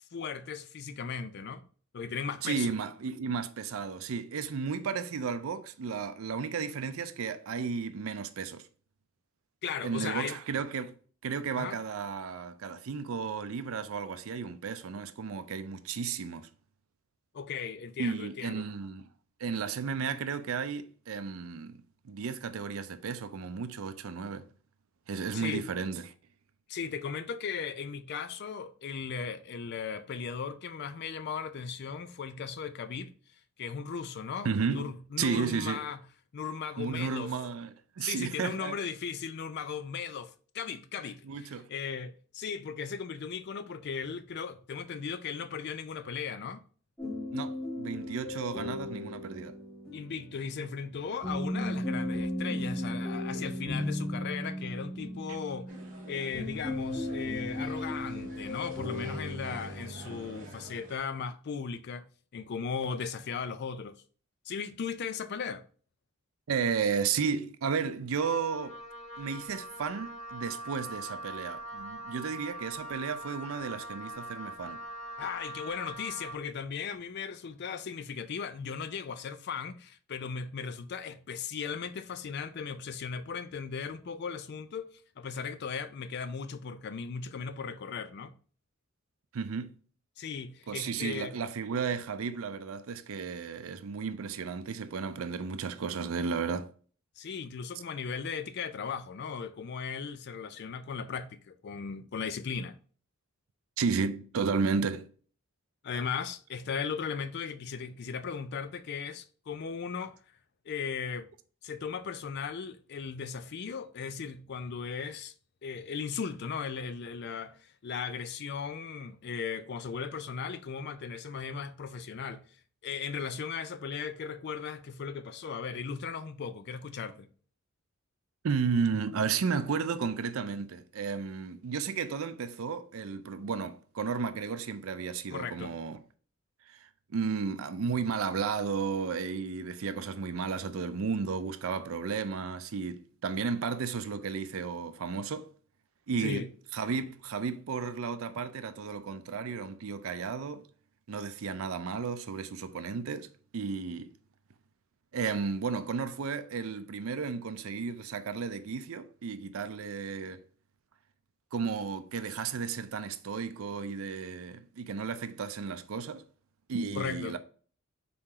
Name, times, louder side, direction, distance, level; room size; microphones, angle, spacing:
voice 1, 0.1-1.7 1.9-2.7 9.6-10.4 11.6-11.8 17.3-18.7 25.3-25.7 26.7-33.1 33.6-36.0 36.3-37.3 38.0-46.6 49.9-55.7 56.1-62.1 62.3-64.0 64.5-65.6 75.2-84.9 85.2-88.3 90.2-91.4 97.2-102.8 105.8-110.2 110.7-111.3 111.6-115.3 115.6-122.4 122.8-127.3 135.3-135.7 146.2-146.5 167.0-167.4, left 6 dB, 50° left, 0.4 m, -37 dB
voice 2, 2.4-8.7 9.8-11.0 11.2-16.5 18.0-19.1 19.4-21.8 22.0-24.5 25.1-26.1 34.4-34.9 35.2-35.8 36.8-38.8 41.3-41.7 47.3-49.6 66.5-68.8 69.2-74.8 89.3-89.8 90.7-96.7 103.8-105.1 128.4-136.0 136.7-145.5 146.1-146.5 146.7-150.7 151.1-154.1 155.1-160.4 161.5-166.2 166.7-167.4, right 5 dB, 80° right, 0.4 m, -33 dB
sound 1, 47.0-60.8, left 1 dB, 5° left, 1.2 m, -36 dB
voices in cafe, 55.7-61.0, right 1 dB, 40° right, 0.9 m, -50 dB
Wind instrument woodwind instrument, 68.2-76.4, right 1 dB, 35° left, 1.3 m, -42 dB
4.2 x 3.7 x 2.9 m
head